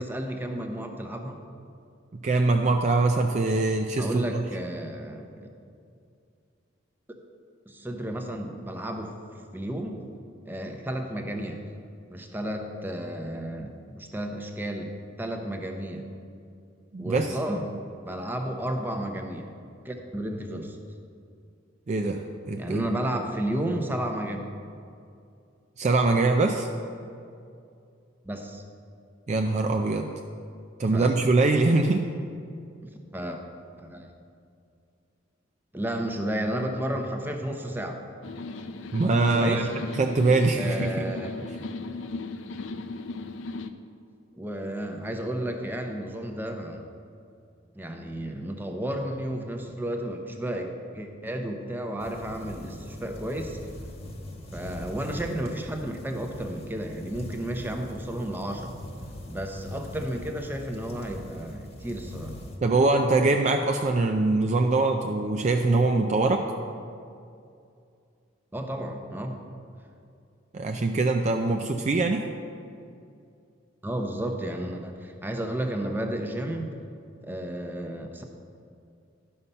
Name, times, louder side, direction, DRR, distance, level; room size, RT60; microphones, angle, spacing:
voice 1, 0.0-1.4 4.0-5.5 7.1-7.2 7.7-9.1 9.5-10.0 10.5-11.7 12.1-16.1 17.0-17.6 18.0-19.5 19.8-20.8 22.6-24.4 28.3-28.6 30.9-31.1 32.8-33.4 33.8-34.1 35.7-38.0 39.3-39.7 40.5-41.3 44.4-46.8 47.7-53.6 54.5-58.8 59.3-62.4 68.5-69.4 73.8-76.7 77.2-78.2, right 1 dB, 10° right, 3 dB, 0.7 m, -32 dB
voice 2, 2.2-4.2 16.9-17.4 21.9-22.9 25.8-26.7 29.3-30.1 30.8-32.1 38.9-39.7 40.0-41.0 62.6-66.5 70.5-72.3, right 3 dB, 35° right, 4 dB, 0.4 m, -23 dB
sound 1, 38.2-43.7, left 3 dB, 75° left, 0.5 m, -36 dB
sound 2, 52.0-62.6, left 1 dB, 30° left, 1.2 m, -41 dB
11.5 x 5.7 x 5.4 m, 2.4 s
head